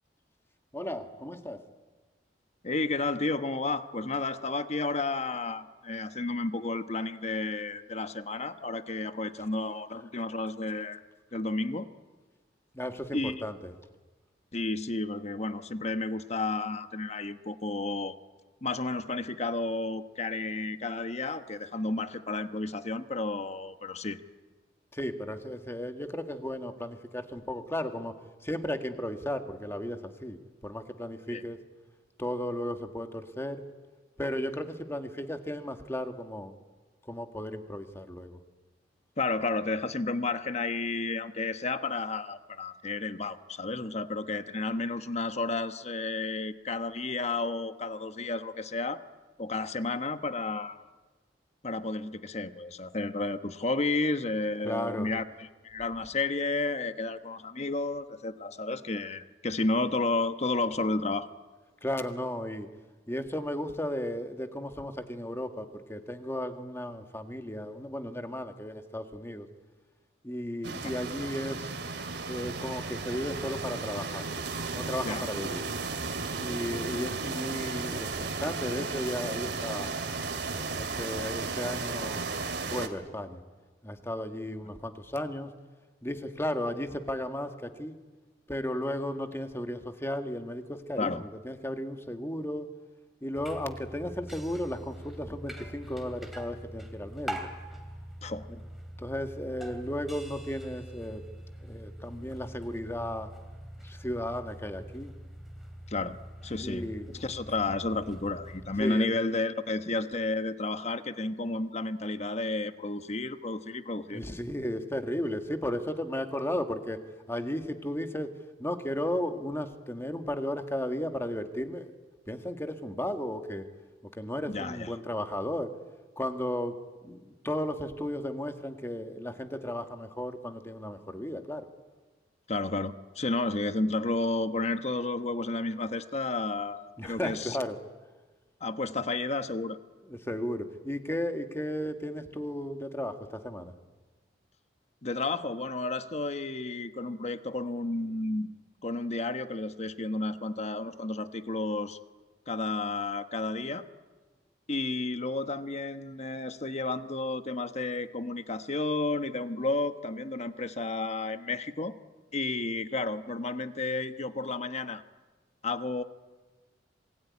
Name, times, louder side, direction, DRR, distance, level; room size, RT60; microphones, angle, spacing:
voice 1, 0.7-1.6 12.7-13.7 24.9-28.1 28.4-30.4 30.6-31.6 32.2-33.6 34.2-36.5 37.0-38.4 54.6-55.1 61.8-62.7 63.1-69.5 70.2-71.7 72.2-74.3 74.7-75.7 76.4-79.9 80.5-83.4 83.8-85.5 86.0-88.0 88.5-92.7 93.2-97.5 99.0-101.2 101.6-103.3 103.8-105.1 106.6-107.1 108.8-109.2 114.1-117.0 117.3-118.3 118.6-121.9 122.3-123.7 124.0-125.8 126.2-131.7 137.0-137.8 140.1-143.7, left 1 dB, 15° left, 7 dB, 1.7 m, -35 dB
voice 2, 2.6-11.0 11.3-11.9 13.1-13.4 14.5-18.1 18.6-24.2 31.3-31.4 39.2-49.0 49.4-50.8 51.6-61.3 75.0-75.3 91.0-91.2 98.2-98.5 105.9-106.2 106.4-114.2 124.5-124.9 132.5-137.6 138.6-139.8 145.0-148.5 148.8-152.0 152.5-153.8 154.7-161.9 162.3-165.0 165.6-166.0, left 3 dB, 40° left, 10 dB, 1.1 m, -32 dB
sound 1, 70.6-82.9, right 3 dB, 75° right, 2.4 m, -34 dB
sound 2, 93.3-108.9, equal, ahead, 2.9 m, -44 dB
26.5 x 22.0 x 9.7 m, 1.3 s
head